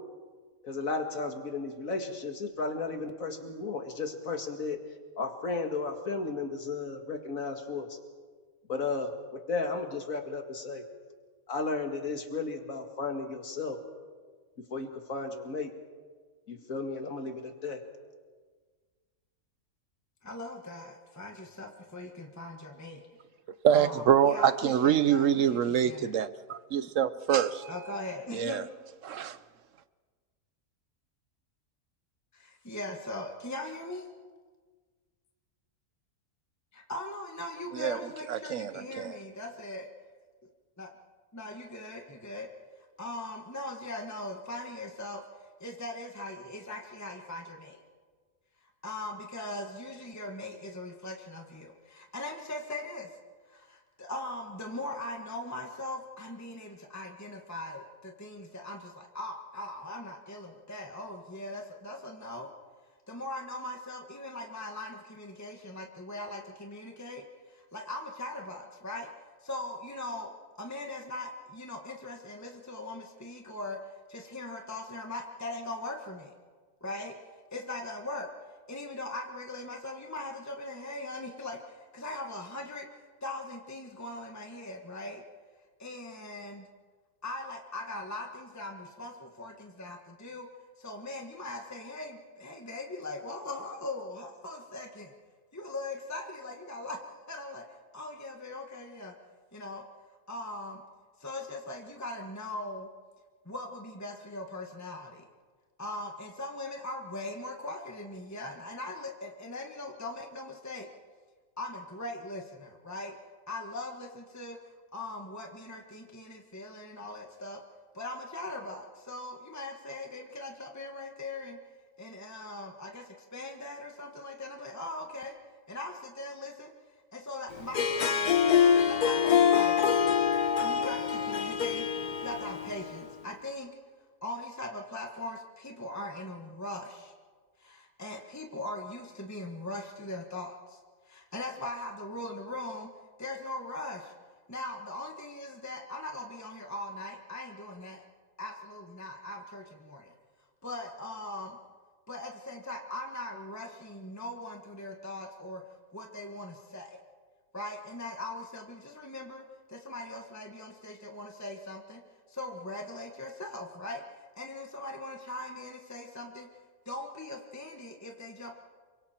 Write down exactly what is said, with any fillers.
Because a lot of times we get in these relationships, it's probably not even the person we want. It's just a person that our friend or our family members uh, recognize for us. But uh, with that, I'm gonna just wrap it up and say, I learned that it's really about finding yourself before you can find your mate. You feel me? And I'm gonna leave it at that. I love that. Find yourself before you can find your mate. Thanks, bro. Um, I can really, really relate to that. Yourself first. Oh, go ahead. Yeah. Yeah, so, can y'all hear me? Oh, no, no, you good. Yeah, we, I sure can, I can. Me. That's it. No, no, you good, you good. Um, no, yeah, no, finding yourself, is that is how, you, it's actually how you find your mate. Um, because usually your mate is a reflection of you. And let me just say this. Um, the more I know myself, I'm being able to identify the things that I'm just like, oh, oh, I'm not dealing with that. Oh, yeah, that's a, that's a no. The more I know myself, even like my line of communication, like the way I like to communicate, like I'm a chatterbox, right? So, you know, a man that's not, you know, interested in listening to a woman speak or just hearing her thoughts in her mind, that ain't gonna work for me, right? It's not gonna work. And even though I can regulate myself, you might have to jump in and, hey, honey, like, because I have a hundred thousand things going on in my head, right? And I like, I got a lot of things that I'm responsible for, things that I have to do. So, man, you might have to say, hey, hey, baby, like, whoa, whoa, whoa, hold on a second. You a little excited, like, you got a lot. And I'm like, oh, yeah, baby, okay, yeah, you know? Um, so it's just like, you got to know what would be best for your personality. Um, and some women are way more quiet than me, yeah? And, and I, and, and then, you know, don't make no mistake. I'm a great listener, right? I love listening to um, what men are thinking and feeling and all that stuff. But I'm a chatterbox. So you might have to say, hey, baby, can I jump in right there and, and um, I guess expand that or something like that? I'm like, oh, okay. And I'll sit there and listen. And so that my... When you actually communicate, you have to have patience. I think on these type of platforms, people are in a rush. And people are used to being rushed through their thoughts. And that's why I have the rule in the room, there's no rush. Now, the only thing is that I'm not going to be on here all night. I ain't doing that. Absolutely not. I have church in the morning. But, um, but at the same time, I'm not rushing no one through their thoughts or what they want to say. Right? And I always tell people, just remember that somebody else might be on the stage that want to say something. So regulate yourself, right? And if somebody want to chime in and say something, don't be offended if they jump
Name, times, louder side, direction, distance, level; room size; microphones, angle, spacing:
voice 1, 0.6-4.8 5.2-8.0 8.7-10.9 11.5-13.8 14.7-15.7 16.5-17.8, left 3 dB, 65° left, 2.3 m, -34 dB
voice 2, 20.2-23.0 23.7-26.1 27.7-28.6 32.3-34.1 36.7-39.9 40.8-40.9 41.3-42.5 43.0-47.8 48.6-53.2 53.5-62.5 63.1-69.1 69.4-70.3 70.6-73.8 74.1-76.3 76.8-77.2 77.5-78.3 78.7-85.2 85.8-86.7 87.2-90.5 90.8-95.1 95.5-97.0 97.3-99.1 99.5-99.8 100.3-100.8 101.2-102.9 103.4-105.3 105.8-110.9 111.6-113.1 113.5-114.6 114.9-117.6 117.9-121.6 122.0-125.3 125.7-128.3 128.9-129.7 130.6-131.9 132.2-133.7 134.2-137.1 137.6-140.8 141.0-142.9 143.2-144.1 144.5-148.0 148.4-150.1 150.6-151.6 152.1-157.0 157.5-159.4 159.7-162.0 162.3-166.5 166.8-168.5, left 2 dB, 10° left, 1.6 m, -40 dB
voice 3, 23.6-27.7 28.3-28.6 29.0-29.4 37.7-38.0 38.3-39.2, right 9 dB, 60° right, 1.1 m, -26 dB
Harp, 127.6-133.1, left 7 dB, 90° left, 1.7 m, -25 dB
28.5 x 24.0 x 4.5 m
omnidirectional pair, 1.6 m